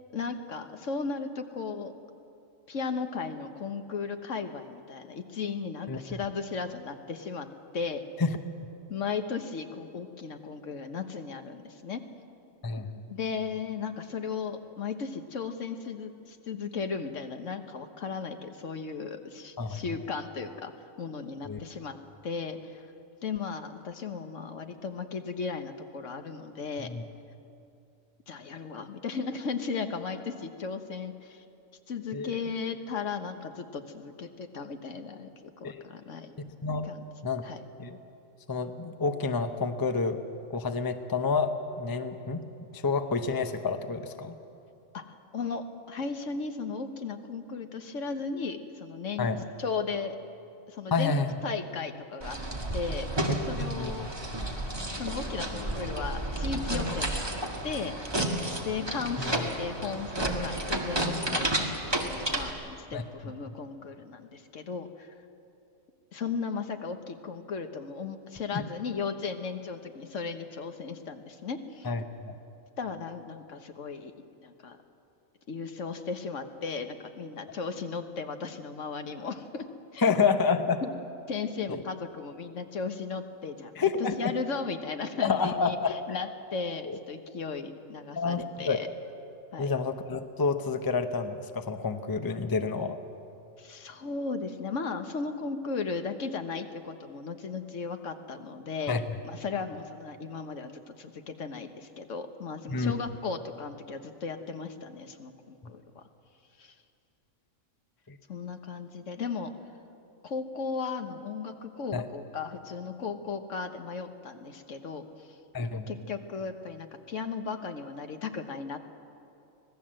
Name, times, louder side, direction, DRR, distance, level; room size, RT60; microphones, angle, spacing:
voice 1, 0.1-1.9 2.7-7.5 7.7-8.0 8.9-12.0 13.1-20.7 21.0-22.0 22.2-22.9 23.2-26.9 28.3-31.4 31.9-36.4 36.8-37.0 37.4-37.6 44.9-49.3 49.6-50.2 50.7-51.1 51.4-52.4 52.7-53.1 53.4-54.1 54.9-57.3 57.6-58.0 58.6-65.1 66.1-71.9 72.8-74.1 74.4-74.8 75.5-79.7 79.9-80.1 80.8-80.9 81.3-83.9 84.2-88.9 89.5-89.7 93.6-100.7 101.0-106.0 106.6-106.8 108.3-109.5 110.2-115.4 115.9-118.8, left 5 dB, 70° left, 7 dB, 1.5 m, -36 dB
voice 2, 5.9-6.2 8.2-8.4 12.6-13.0 19.6-19.8 21.5-21.6 26.9-27.0 32.1-32.3 35.6-35.8 36.6-36.9 37.2-37.4 37.8-38.0 38.5-40.2 40.5-41.5 41.8-42.4 42.7-44.3 49.2-49.4 50.9-51.3 53.3-53.9 59.2-59.3 62.9-63.0 68.5-68.6 71.8-72.3 80.0-80.8 83.8-84.1 85.2-86.0 88.2-88.8 89.6-93.0 98.9-99.0 102.7-102.9 108.1-108.2 111.9-112.0 115.5-115.9, left 4 dB, 20° left, 8 dB, 0.8 m, -29 dB
sound 1, 52.2-62.5, right 1 dB, 20° right, 1.9 m, -32 dB
25.0 x 17.5 x 7.6 m, 2.7 s
omnidirectional pair, 1.4 m